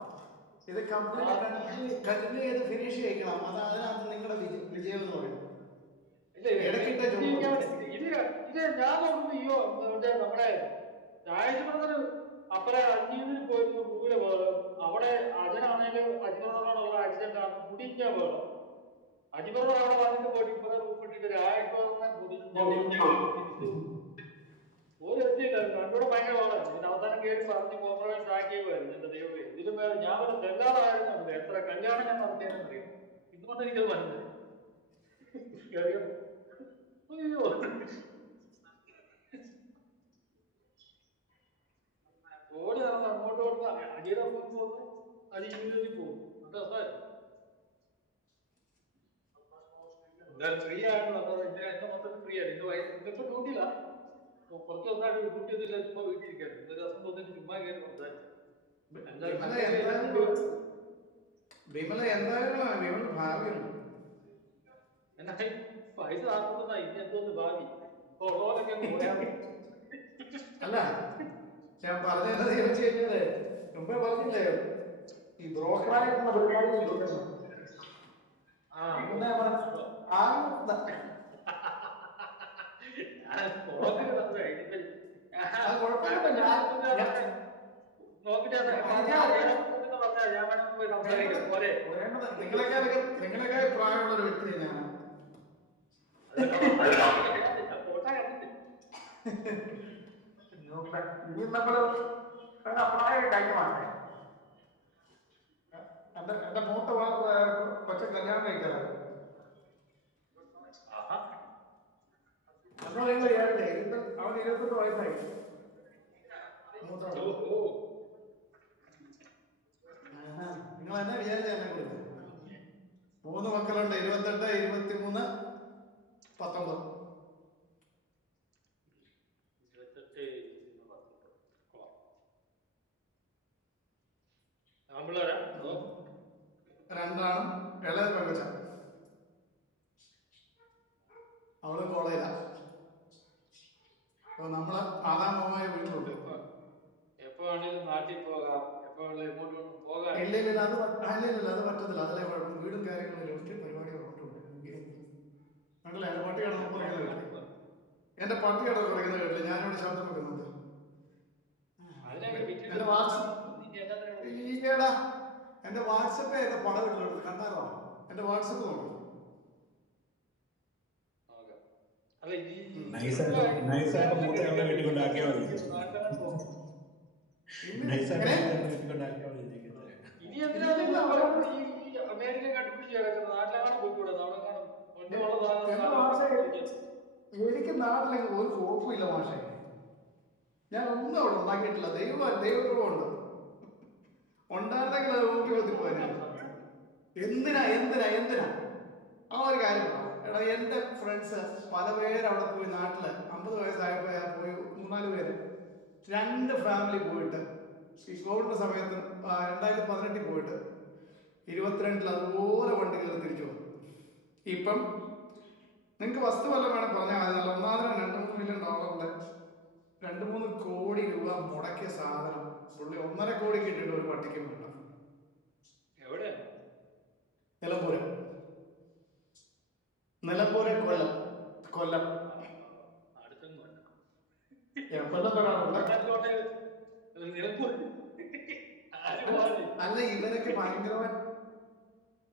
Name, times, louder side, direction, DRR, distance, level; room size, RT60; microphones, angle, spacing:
voice 1, 0.7-5.4 6.6-7.5 22.5-23.2 23.7-23.8 58.9-60.3 61.7-63.7 70.6-70.9 71.8-73.3 73.7-74.6 75.4-77.2 77.5-77.9 78.9-79.5 80.1-81.0 85.6-86.6 86.9-87.1 88.7-89.5 91.0-91.4 91.8-94.9 96.5-97.2 98.9-100.0 100.6-102.0 102.6-103.9 105.7-105.8 106.1-108.9 112.8-115.2 116.8-117.2 120.1-122.0 123.2-125.3 126.4-126.8 135.6-135.7 136.9-137.5 137.8-138.5 141.1-141.2 141.6-142.3 143.5-143.6 144.2-146.1 150.1-155.0 155.8-157.2 158.2-160.5 161.8-162.4 162.7-163.3 164.2-165.0 165.6-167.7 168.1-168.9 172.7-173.1 177.6-178.4 179.7-179.9 180.2-181.4 185.1-185.2 185.7-186.4 187.3-189.5 190.7-193.1 194.5-196.2 197.1-198.5 199.3-205.3 206.0-207.4 208.1-210.5 211.5-213.6 214.5-214.8 216.0-219.1 220.0-222.4 222.8-224.6 227.6-228.0 230.2-231.1 231.7-232.0 234.9-235.8 239.2-239.4 239.8-241.1, equal, 40° left, -5 dB, 1.4 m, -31 dB
voice 2, 6.3-10.7 11.3-12.1 12.5-18.4 19.3-22.8 23.6-23.8 25.0-32.9 33.3-34.2 35.7-36.1 37.1-38.0 42.3-44.9 45.3-46.2 46.5-46.9 49.5-49.9 50.3-53.7 54.5-58.2 59.1-60.4 65.2-65.5 66.0-67.7 68.2-69.3 70.3-70.4 70.8-70.9 78.7-79.3 79.6-79.8 80.9-81.0 81.5-81.9 82.2-82.5 82.8-84.8 85.3-85.7 86.0-87.3 88.0-89.6 89.9-91.8 92.4-92.6 96.3-96.9 97.2-98.5 110.4-111.4 114.2-114.3 116.2-117.7 119.0-119.1 119.8-120.1 122.1-122.6 129.7-129.8 130.1-130.7 131.7-131.9 134.9-135.8 146.0-146.4 147.2-148.6 149.0-150.2 156.5-157.4 159.1-159.2 162.0-164.3 171.3-171.5 172.2-173.6 173.9-174.3 174.5-175.3 175.6-176.4 180.2-184.7 184.9-186.2 186.5-186.6 195.4-196.6 226.0-226.4 230.9-231.0 232.3-232.8 233.2-233.7 235.6-236.4 237.2-237.7 238.9-239.7, right 3 dB, 50° right, 2 dB, 0.7 m, -32 dB
voice 3, 172.8-175.7 177.5-180.1, equal, ahead, -3 dB, 0.8 m, -32 dB
7.7 x 6.0 x 2.7 m, 1.5 s
head